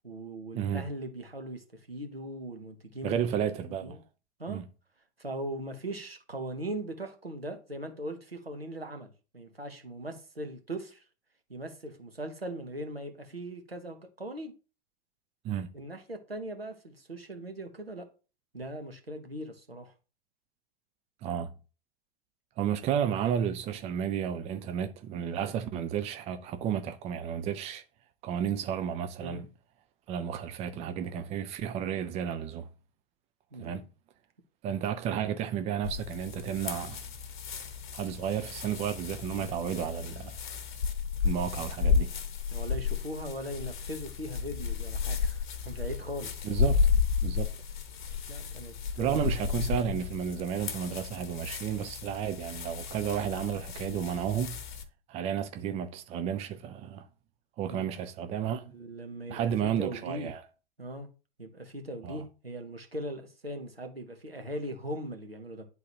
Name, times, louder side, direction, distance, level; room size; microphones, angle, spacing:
voice 1, 0.0-3.3 3.6-4.0 4.4-4.6 5.2-11.0 11.5-14.5 15.7-18.1 18.5-19.9 29.2-29.4 33.5-33.8 42.5-46.3 48.3-49.2 57.7-57.9 58.5-60.3 60.8-61.1 61.4-65.6, right 1 dB, 90° right, 1.2 m, -40 dB
voice 2, 3.0-4.0 4.5-4.6 15.4-15.7 21.2-21.5 22.6-27.8 28.2-29.5 30.1-32.7 33.6-33.8 34.6-37.0 37.9-40.4 41.2-42.1 46.4-46.8 47.2-47.5 49.0-54.6 55.1-57.1 57.6-58.7 59.3-60.4 62.0-62.2, right 9 dB, 20° right, 0.6 m, -32 dB
sound 1, 35.8-54.8, left 6 dB, 55° left, 1.0 m, -32 dB
11.0 x 3.8 x 2.9 m
figure-of-eight pair, 95°, 29 cm